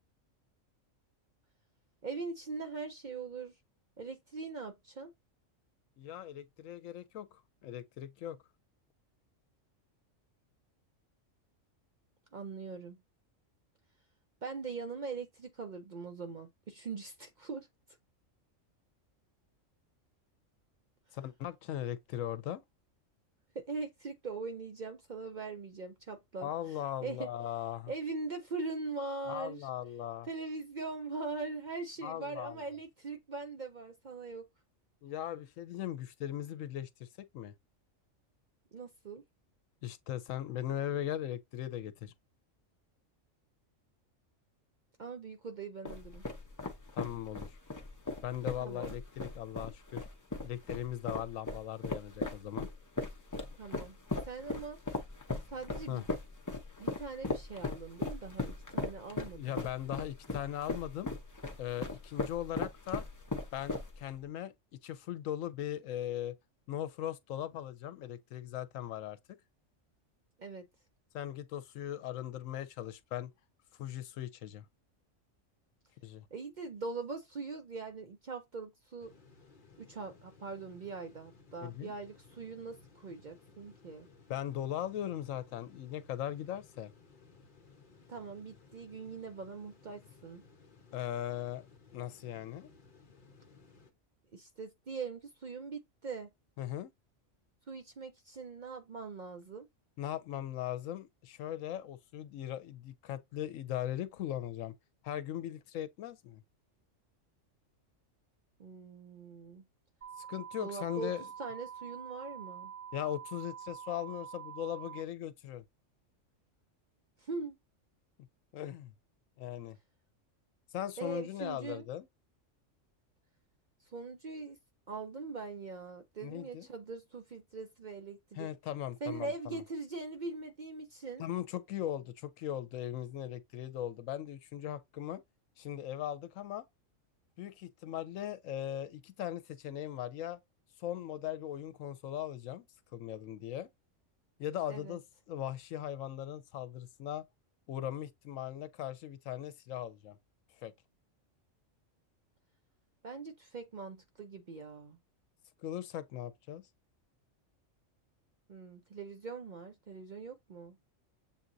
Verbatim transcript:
Evin içinde her şey olur. Elektriği ne yapacaksın? Ya elektriğe gerek yok. Elektrik yok. Anlıyorum. Ben de yanıma elektrik alırdım o zaman. Üçüncü istek olur. Sen ne yapacaksın elektriği orada? Elektrikle oynayacağım, sana vermeyeceğim çatla. Allah E, Allah. evinde fırın var, Allah Allah. televizyon var, her şey var Allah ama Allah. elektrik bende var, sana yok. Ya bir şey diyeceğim, güçlerimizi birleştirsek mi? Nasıl? İşte sen benim eve gel, elektriği de getir. Ama büyük odayı ben alırım. Tamam, olur. Ben de vallahi Tamam, elektrik, Allah'a şükür. Elektriğimiz de var, lambalar da yanacak o zaman. tamam. Sen ama sadece Heh. bir tane bir şey aldın değil mi? Daha iki tane almadın. Ya ben daha iki tane almadım. Ee, ikinci olarak da ben kendime içi full dolu bir e, no frost dolap alacağım. Elektrik zaten var artık. Evet, Sen git o suyu arındırmaya çalış. Ben Fuji su içeceğim. Fuji. İyi de dolaba suyu yani iki haftalık su, üç ha- pardon bir ayda Hı hatta hı. bir aylık suyu nasıl koyacaksın ki? Ben dolu alıyorum zaten. Ne kadar giderse. Tamam, bittiği gün yine bana muhtaçsın. Ee, nasıl yani? İşte diyelim ki suyun bitti. Hı hı. Su içmek için ne yapman lazım? Ne yapmam lazım? Şöyle, o suyu ira- dikkatli, idareli kullanacağım. Her gün bir litre yetmez mi? Hmm, Sıkıntı yok. Sen dolapta de otuz tane suyun var mı? ya otuz litre su almıyorsa bu dolabı geri götürün. Yani. Sen E sonucu ne üçüncü alırdın? sonucu aldım ben ya. Dedim ya, Neydi? çadır, su filtresi ve He, elektrik. tamam Senin tamam ev tamam. getireceğini bilmediğim için. Tamam, çok iyi oldu, çok iyi oldu. Evimizin elektriği de oldu. Ben de üçüncü hakkımı şimdi eve aldık ama büyük ihtimalle e, iki tane seçeneğim var. Ya son model bir oyun konsolu alacağım sıkılmayalım diye. Ya da adada Evet. s- vahşi hayvanların saldırısına uğrama ihtimaline karşı bir tane silah alacağım. Tüfek. Bence tüfek mantıklı gibi ya. Sıkılırsak ne yapacağız? Hmm, televizyon var. Televizyon yok mu?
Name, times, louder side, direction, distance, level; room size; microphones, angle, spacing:
voice 1, 2.0-3.5 4.0-5.1 12.3-13.0 14.4-17.7 23.5-26.5 27.0-27.3 27.9-29.7 30.3-34.5 38.7-39.2 45.0-46.2 48.6-48.9 53.6-54.0 54.3-54.8 55.5-56.0 56.8-59.6 70.4-70.7 76.3-79.1 79.8-84.1 88.1-90.4 94.3-96.3 97.7-99.7 108.6-109.6 110.6-111.1 111.4-112.7 117.2-117.6 121.0-121.9 123.9-124.6 124.9-128.5 129.0-131.2 144.7-145.0 153.0-155.0 158.5-160.8, right 4 dB, 50° right, 0.6 m, -41 dB
voice 2, 6.0-8.4 21.1-22.6 26.4-27.9 29.2-30.3 32.0-32.6 35.0-37.5 39.8-42.1 46.9-47.6 48.2-50.0 50.4-52.7 55.9-56.0 59.4-61.1 61.6-63.0 63.5-64.5 64.8-66.3 66.7-69.2 71.1-73.3 73.8-74.7 76.0-76.2 81.6-81.9 84.3-86.9 90.9-91.7 91.9-92.7 96.6-96.9 100.0-104.7 105.0-106.4 110.2-111.3 112.9-115.6 118.5-118.9 119.4-119.8 120.7-122.1 126.2-126.7 128.4-129.6 131.2-135.2 135.6-136.6 137.4-140.4 140.8-142.7 142.9-143.7 144.4-145.0 145.3-147.2 147.7-150.2 150.6-150.7 155.6-156.7, left 11 dB, 80° left, 1.0 m, -39 dB
sound 1, 45.8-64.1, left 3 dB, 20° left, 0.6 m, -38 dB
sound 2, 79.0-93.9, left 4 dB, 45° left, 1.0 m, -60 dB
sound 3, 110.0-115.0, right 8 dB, 30° right, 1.0 m, -46 dB
7.2 x 2.8 x 2.6 m
omnidirectional pair, 1.3 m